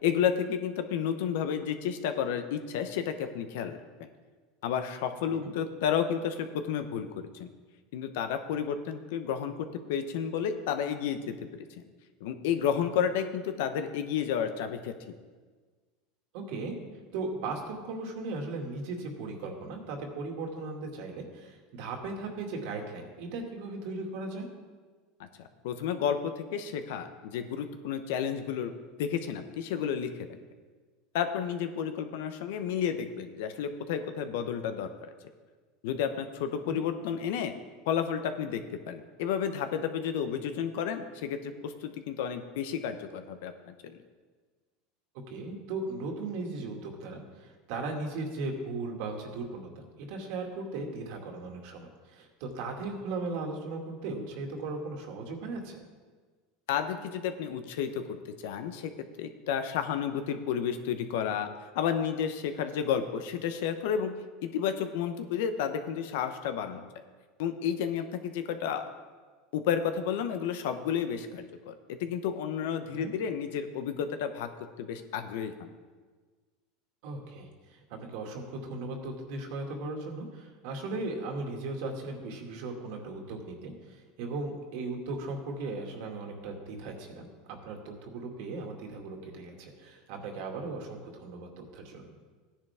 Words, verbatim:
এগুলা থেকে কিন্তু আপনি নতুনভাবে যে চেষ্টা করার ইচ্ছা সেটাকে আপনি খেয়াল রাখবেন। আবার সফল উদ্যোক্তারাও কিন্তু আসলে প্রথম এ ভুল করেছেন। কিন্তু তারা পরিবর্তনকে গ্রহণ করতে পেরেছেন বলেই তারা এগিয়ে যেতে পেরেছেন। এবং এই গ্রহণ করাটাই কিন্তু তাদের এগিয়ে যাওয়ার চাবিকাঠি। ওকে। তো বাস্তব গল্প শুনে আসলে নিজের যে পরিকল্পনা তাতে পরিবর্তন আনতে চাইলে ধাপে ধাপে যে গাইডলাইন এটা কিভাবে তৈরি করা যায়? আচ্ছা, প্রথম এ গল্প থেকে শেখা যে গুরুত্বপূর্ণ চ্যালেঞ্জগুলো দেখেছেন আপনি সেগুলো লিখে রাখবেন। তারপর নিজের পরিকল্পনার সঙ্গে মিলিয়ে দেখবেন যে আসলে কোথায়, কোথায় বদলটা দরকার আছে। যদি আপনার ছোট পরিবর্তন এনে ফলাফলটা আপনি দেখতে পারেন। এভাবে ধাপে, ধাপে যদি অভিযোজন করেন সেক্ষেত্রে প্রস্তুতি কিন্তু অনেক বেশি কার্যকর হবে আপনার জন্য। ওকে। তো নতুন এই যে যে উদ্যোক্তারা তারা নিজের যে ভুল বা হচ্ছে দুর্বলতা এটা শেয়ার করতে দ্বিধা করেন অনেক সময়। তো তাদের খোলামেলা আলোচনা করতে উৎসাহিত করার কোনো সহজ উপায় আছে? তাদেরকে যদি আপনি উৎসাহিত করতে চান, সেক্ষেত্রে একটা সহানুভূতির পরিবেশ তৈরি করা, আবার নিজের শেখার যে গল্প সেটা শেয়ার করা এবং ইতিবাচক মন্তব্য দিয়ে তাদের কিন্তু সাহসটা বাড়ানো যায়। এবং এই যে আমি আপনাকে যে কটা উপায়ের কথা বললাম, এগুলো সবগুলোই বেশ কার্যকর। এতে কিন্তু অন্যরাও ধীরে, হুম। ধীরে নিজের অভিজ্ঞতাটা ভাগ করতে বেশ আগ্রহী হন। ওকে। আপনাকে অসংখ্য ধন্যবাদ তথ্য দিয়ে সহায়তা করার জন্য। আসলে আমি নিজেও চাচ্ছিলাম কৃষি বিষয়ক কোনো একটা উদ্যোগ নিতে এবং এই উদ্যোগ সম্পর্কে আসলে আমি অনেকটা দ্বিধায় ছিলাম। আপনার তথ্যগুলো পেয়ে আমার দ্বিধাগুলো কেটে গেছে। আপনাকে আবারও অসংখ্য ধন্যবাদ তথ্যের জন্য।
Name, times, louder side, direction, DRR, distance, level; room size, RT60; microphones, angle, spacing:
voice 1, 0.0-3.8 4.6-7.1 7.4-7.5 7.9-11.3 12.2-14.9 25.2-25.3 25.6-28.7 29.0-30.4 31.1-35.1 35.8-37.5 37.9-44.0 56.7-58.2 58.4-58.9 59.2-61.5 61.7-64.1 64.4-66.9 67.4-68.8 69.5-74.5 74.8-75.7, left 8 dB, 75° left, 8 dB, 1.0 m, -31 dB
voice 2, 16.3-16.7 17.1-24.5 36.7-36.8 45.3-55.8 72.9-73.1 77.0-92.1, right 3 dB, 70° right, 2 dB, 2.3 m, -37 dB
15.5 x 10.0 x 3.7 m, 1.4 s
supercardioid pair, 115°, 0 cm